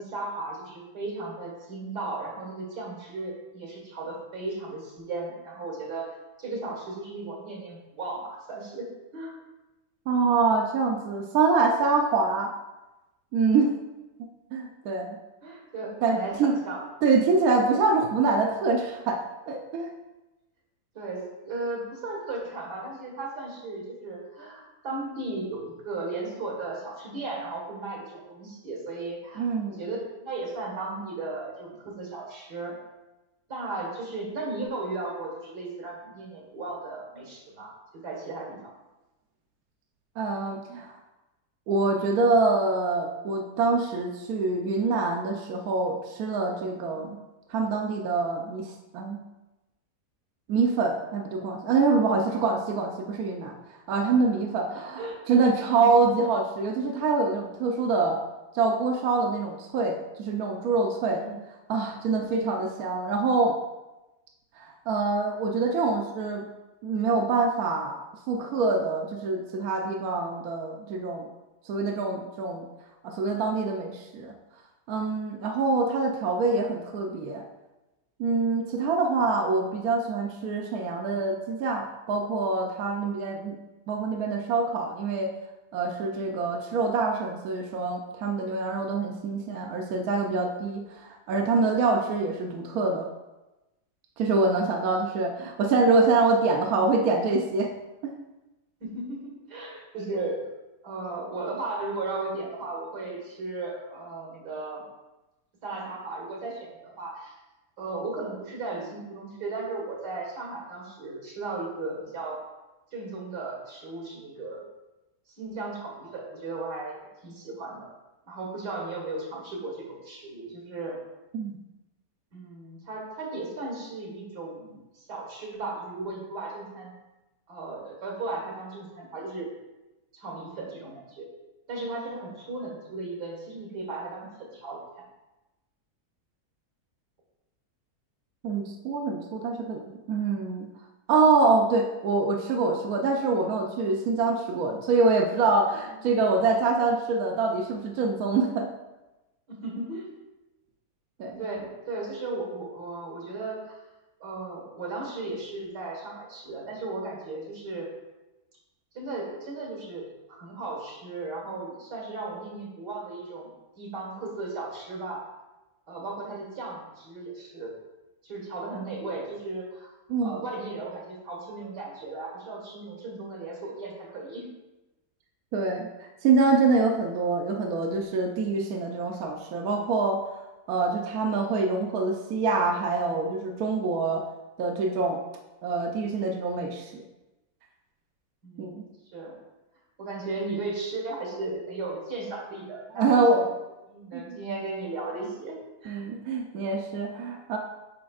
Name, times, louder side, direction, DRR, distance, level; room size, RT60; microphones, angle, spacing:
voice 1, 0.0-8.9 9.1-9.3 13.5-13.7 15.4-16.8 20.9-32.8 33.5-37.7 38.0-38.7 46.9-47.2 52.0-52.3 54.7-55.2 55.7-55.9 61.1-61.3 62.3-62.6 98.8-100.4 100.8-104.8 105.6-107.3 107.8-112.4 112.9-114.6 115.3-117.0 117.2-117.9 118.3-121.0 122.3-126.9 127.5-129.5 130.1-131.3 131.7-134.8 149.5-150.1 151.3-153.8 154.2-157.9 158.9-165.3 165.9-167.7 168.2-169.9 170.2-174.5 188.4-188.8 189.1-189.4 190.0-193.4 193.9-196.0, right 3 dB, 90° right, -2 dB, 2.2 m, -36 dB
voice 2, 10.1-12.5 13.3-13.7 14.5-15.2 16.0-16.5 17.0-19.2 19.5-19.9 29.4-29.8 40.2-41.0 41.7-47.1 47.5-49.2 50.5-58.2 58.5-61.2 61.7-63.6 64.6-66.5 66.8-68.0 68.3-71.3 71.6-72.7 73.0-74.4 74.9-77.4 78.2-83.6 83.9-85.3 85.7-93.1 94.2-97.7 98.0-98.2 121.3-121.5 138.4-140.7 141.1-148.7 151.2-151.3 170.1-170.4 175.5-180.2 180.7-184.3 184.6-185.2 185.6-187.0 188.6-188.8 192.9-193.5 194.1-194.4 195.9-197.6, right 3 dB, 70° right, 2 dB, 1.1 m, -25 dB
8.4 x 5.4 x 2.4 m, 1.0 s
omnidirectional pair, 1.7 m